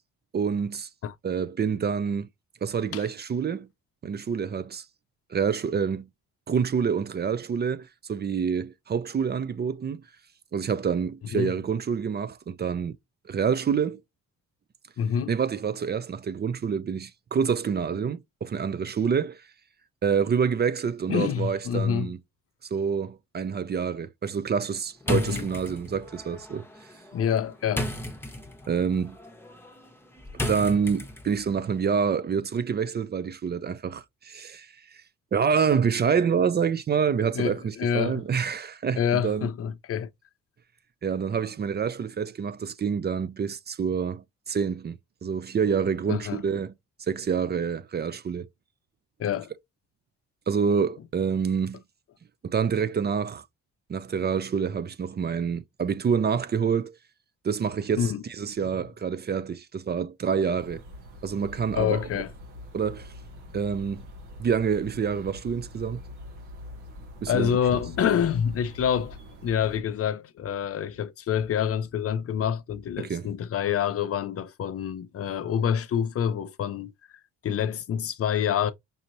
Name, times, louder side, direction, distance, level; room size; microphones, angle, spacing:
voice 1, 0.3-0.9 1.2-2.3 2.6-3.7 4.0-4.8 5.3-6.1 6.5-10.0 10.5-13.0 13.3-14.0 15.3-19.4 20.0-22.2 22.7-26.6 28.7-29.2 30.5-35.0 35.3-39.5 41.0-44.9 45.2-46.7 47.1-48.5 50.5-51.8 52.4-53.4 53.9-57.0 57.4-60.8 61.2-62.1 62.7-63.1 63.5-64.0 64.4-66.0 67.2-67.5 73.0-73.3, right 6 dB, 35° right, 0.5 m, -27 dB
voice 2, 15.0-15.3 21.1-22.1 25.1-25.5 27.1-27.9 37.3-38.2 39.0-40.1 46.1-46.4 49.2-49.5 58.0-58.2 61.7-62.3 67.3-69.2 69.4-76.9 77.4-78.7, left 8 dB, 50° left, 0.6 m, -27 dB
sound 1, 25.0-31.5, left 1 dB, 10° left, 1.1 m, -36 dB
sound 2, 60.6-69.8, left 1 dB, 90° right, 1.8 m, -44 dB
5.3 x 2.9 x 2.6 m
cardioid pair, 90°, 30 cm